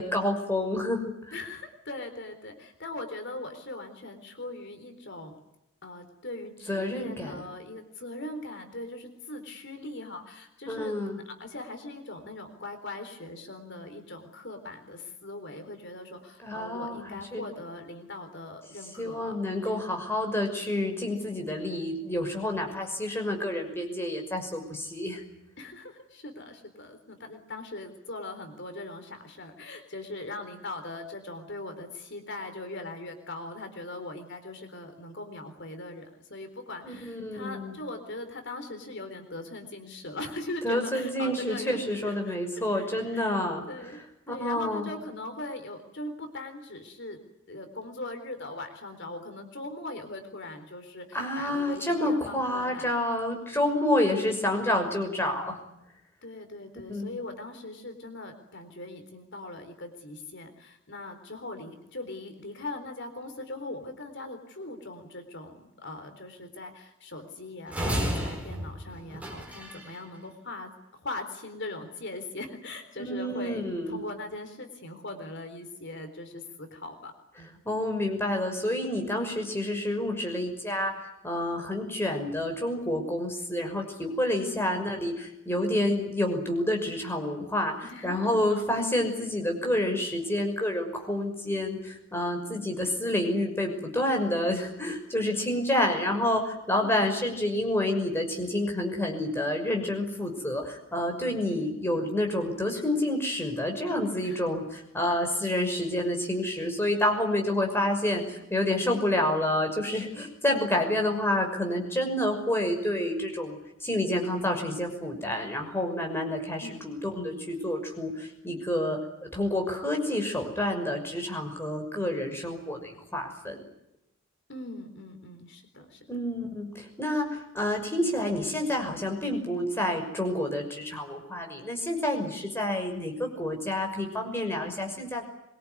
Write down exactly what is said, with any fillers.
高峰。对对对，但我觉得我是完全出于一种，呃，对于责职业任感。的一个责任感，对，就是自驱力哈。就是嗯，而且还是一种那种乖乖学生的一种刻板的思维，会觉得说，呃，我啊，应该获还是得领导的认希可，望能够好好的去尽自己的力，有时候哪怕牺牲了个人边界也在所不惜。是的，是的，当当时做了很多这种傻事儿，就是让领导的这种对我的期待就越来越高，他觉得我应该就是个能够秒回的人，所以不管他就我嗯。觉得他当时是有点得寸进尺了，就是觉得，得寸哦，进尺，这个人确实说的没错，真的。对，对，然后他就可哦。能会有就是不单只是，呃，工作日的晚上找我，可能周末也会突然就是打一啊，个这么夜电话过夸来。张，周末也是想找就找。对对对，所以我嗯。当时是真的感觉已经到了一个极限。那之后离就离离开了那家公司之后，我会更加地注重这种，呃，就是在手机也好，在电脑上也好，看怎么样能够划划清这种界限，就是会通过嗯。那件事情获得了一些就是思考吧，嗯。哦，明白了，所以你当时其实是入职了一家，呃，很卷的中国公司，然后体会了一下那里有点有毒的职场文化，然后发现自己的个人时间、个人空间，呃，自己的私领域被不断地就是侵占，然后老板甚至因为你的勤勤恳恳、你的认真负责，呃，对你有那种得寸进尺的这样子一种，呃，私人时间的侵蚀，所以到后面就会发现有点受不了了，就是再不改变的话，可能真的会对这种心理健康造成一些负担，然后慢慢地开始主动地去做出一个通过科技手段的职场和个人生活的一个划分。嗯嗯嗯，是的是的。嗯，那，呃，听起来你现在好像并不在中国的职场文化里，那现在你是在哪个国家？可以方便聊一下现在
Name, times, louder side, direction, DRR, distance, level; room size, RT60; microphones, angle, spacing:
voice 1, 0.0-1.3 6.7-7.4 10.7-11.2 16.4-17.4 19.0-25.2 36.8-37.8 40.6-43.6 44.3-44.9 51.1-55.6 56.9-57.2 73.0-74.0 77.6-119.0 119.3-123.6 125.8-135.2, left 1 dB, 10° left, 2 dB, 6.0 m, -29 dB
voice 2, 1.3-5.4 5.8-11.0 11.4-19.4 25.6-43.3 43.7-47.2 47.5-53.0 54.0-54.5 56.2-77.6 84.4-84.7 87.8-88.8 96.7-97.1 101.5-101.8 104.2-104.4 110.4-110.7 116.3-116.8 124.5-126.1, left 2 dB, 55° left, 7 dB, 4.0 m, -40 dB
sound 1, 67.7-70.0, equal, 5° right, 5.2 m, -32 dB
24.5 x 23.5 x 9.7 m, 0.85 s
head